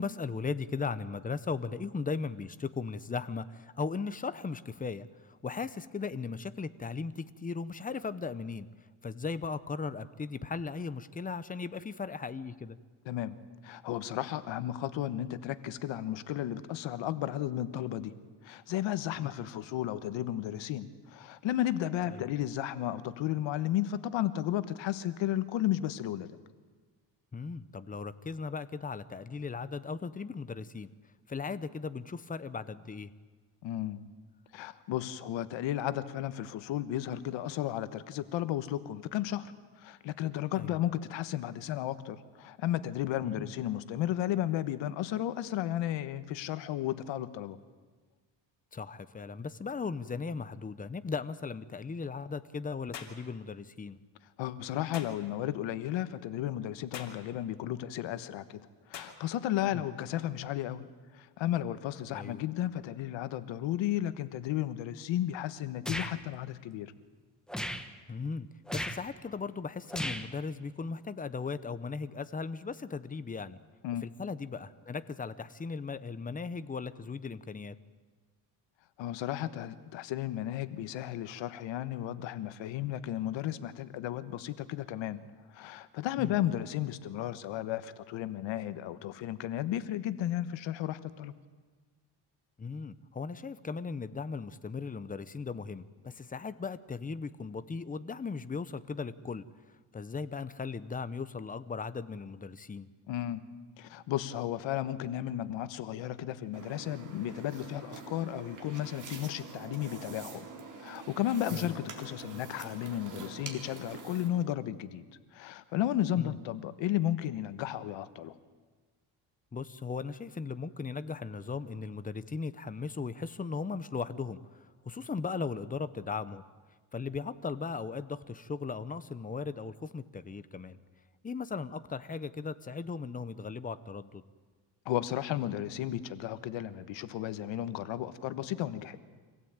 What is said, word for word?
بسأل ولادي كده عن المدرسة وبلاقيهم دايما بيشتكوا من الزحمة أو إن الشرح مش كفاية، وحاسس كده إن مشاكل التعليم دي كتير ومش عارف أبدأ منين. فإزاي بقى أقرر أبتدي بحل أي مشكلة عشان يبقى في فرق حقيقي كده؟ تمام. هو بصراحة أهم خطوة إن أنت تركز كده على المشكلة اللي بتأثر على أكبر عدد من الطلبة دي، زي بقى الزحمة في الفصول أو تدريب المدرسين. لما نبدأ بقى أيوه. بتقليل الزحمة أو تطوير المعلمين فطبعا التجربة بتتحسن كده للكل مش بس لأولادك. امم طب لو ركزنا بقى كده على تقليل العدد أو تدريب المدرسين، في العادة كده بنشوف فرق بعد قد إيه؟ امم بص، هو تقليل العدد فعلا في الفصول بيظهر كده أثره على تركيز الطلبة وسلوكهم في كام شهر، لكن الدرجات بقى أيوه. ممكن تتحسن بعد سنة أو أكتر. أما تدريب بقى امم المدرسين المستمر غالبا بقى بيبان أثره أسرع يعني في الشرح وتفاعل الطلبة. صح فعلا، بس بقى لو الميزانية محدودة نبدأ مثلا بتقليل العدد كده ولا تدريب المدرسين؟ اه بصراحة لو الموارد قليلة فتدريب المدرسين طبعا غالبا بيكون له تأثير أسرع كده، خاصة لا لو امم الكثافة مش عالية أوي. أما لو الفصل زحمة أيوه. جدا فتقليل العدد ضروري، لكن تدريب المدرسين بيحسن النتيجة حتى مع عدد كبير. امم بس ساعات كده برضو بحس ان المدرس بيكون محتاج ادوات او مناهج اسهل مش بس تدريب يعني. ففي مم. الحالة دي بقى نركز على تحسين الم- المناهج ولا تزويد الامكانيات؟ هو صراحة تح- تحسين المناهج بيسهل الشرح يعني ويوضح المفاهيم، لكن المدرس محتاج أدوات بسيطة كده كمان. فدعم بقى امم المدرسين باستمرار سواء بقى في تطوير المناهج أو توفير إمكانيات بيفرق جدا يعني في الشرح وراحة الطلبة. امم هو انا شايف كمان ان الدعم المستمر للمدرسين ده مهم، بس ساعات بقى التغيير بيكون بطيء والدعم مش بيوصل كده للكل. فازاي بقى نخلي الدعم يوصل لاكبر عدد من المدرسين؟ إمم. بُص، هو فعلًا ممكن نعمل مجموعات صغيّرة كده في المدرسة بيتبادلوا فيها الأفكار أو يكون مثلًا في مرشد تعليمي بيتابعهم، وكمان بقى مشاركة ايوه. القصص الناجحة بين المدرسين بتشجّع الكل إن هو يجرّب الجديد. فلو النظام ده امم اتطبّق، إيه اللي ممكن ينجّحه أو يعطّله؟ بص، هو انا شايف ان اللي ممكن ينجح النظام ان المدرسين يتحمسوا ويحسوا ان هما مش لوحدهم، خصوصا بقى لو الاداره بتدعمهم. فاللي بيعطل بقى اوقات ضغط الشغل او نقص الموارد او الخوف من التغيير كمان. ايه مثلا اكتر حاجه كده تساعدهم انهم يتغلبوا على التردد؟ هو بصراحة المدرسين بيتشجّعوا كده لمّا بيشوفوا بقى زمايلهم جرّبوا أفكار بسيطة ونجحت،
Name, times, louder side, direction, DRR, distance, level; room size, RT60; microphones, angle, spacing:
voice 1, 0.0-8.7 9.0-12.8 19.2-19.3 22.1-22.2 27.3-30.9 31.3-33.1 40.6-40.8 43.2-43.5 48.7-54.0 59.7-59.8 62.1-62.4 68.1-68.5 68.7-73.6 74.0-77.7 86.2-86.3 92.6-99.5 99.9-102.9 111.5-111.8 116.2-116.4 119.5-126.4 126.9-130.8 131.2-134.2, left 5 dB, 20° left, 14 dB, 0.8 m, -37 dB
voice 2, 13.0-13.4 13.6-18.1 18.4-26.4 33.6-34.0 34.5-39.5 39.8-47.6 54.4-60.9 61.1-66.9 73.8-74.1 79.0-85.2 85.5-91.3 103.1-103.4 103.8-110.4 110.8-115.0 115.3-118.3 134.8-139.0, left 12 dB, 90° left, 13 dB, 1.3 m, -34 dB
sound 1, 52.9-53.2 54.9-55.2 56.9-57.2 58.9-59.2, left 8 dB, 70° left, 3.0 m, -43 dB
sound 2, 65.8-66.1 67.5-67.9 68.7-69.0 69.9-70.3, equal, ahead, 1.3 m, -35 dB
sound 3, 106.5-114.3, right 4 dB, 45° right, 3.9 m, -45 dB
25.5 x 17.0 x 8.9 m, 1.4 s
cardioid pair, 125°, 44 cm